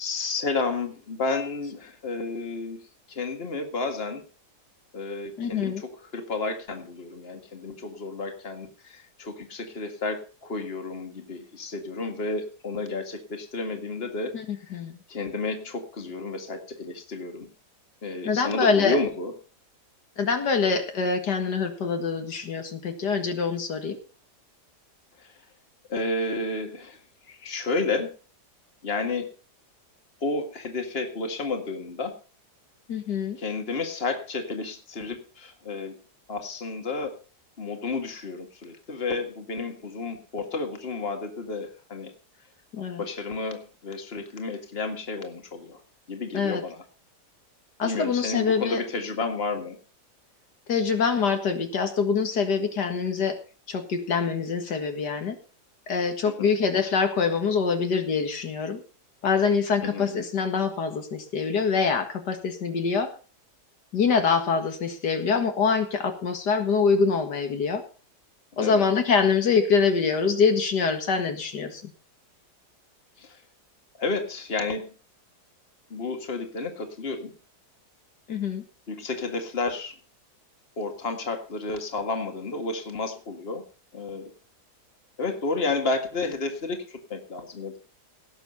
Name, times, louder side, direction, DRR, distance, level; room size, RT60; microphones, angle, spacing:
voice 1, 0.0-2.8 3.1-4.2 4.9-14.4 15.1-17.5 18.0-19.3 25.2-25.3 25.9-27.0 27.3-28.1 28.8-29.3 30.2-32.1 33.4-35.9 36.3-37.1 37.6-42.1 43.0-45.8 46.1-46.8 47.8-49.8 56.3-56.5 59.8-60.1 68.6-68.8 73.2-73.4 74.0-74.9 75.9-77.3 78.9-79.9 80.8-83.7 83.9-84.3 85.2-87.8, left 3 dB, 35° left, 5 dB, 2.1 m, -31 dB
voice 2, 5.4-5.8 14.3-15.0 18.2-19.0 20.2-24.0 32.9-33.4 42.7-43.0 46.3-46.6 47.8-48.8 50.7-53.4 53.7-55.4 55.9-58.8 59.2-63.1 63.9-67.8 68.6-71.8 78.3-78.6, left 5 dB, 80° left, 6 dB, 2.3 m, -25 dB
18.0 x 7.1 x 5.5 m, 0.37 s
omnidirectional pair, 1.8 m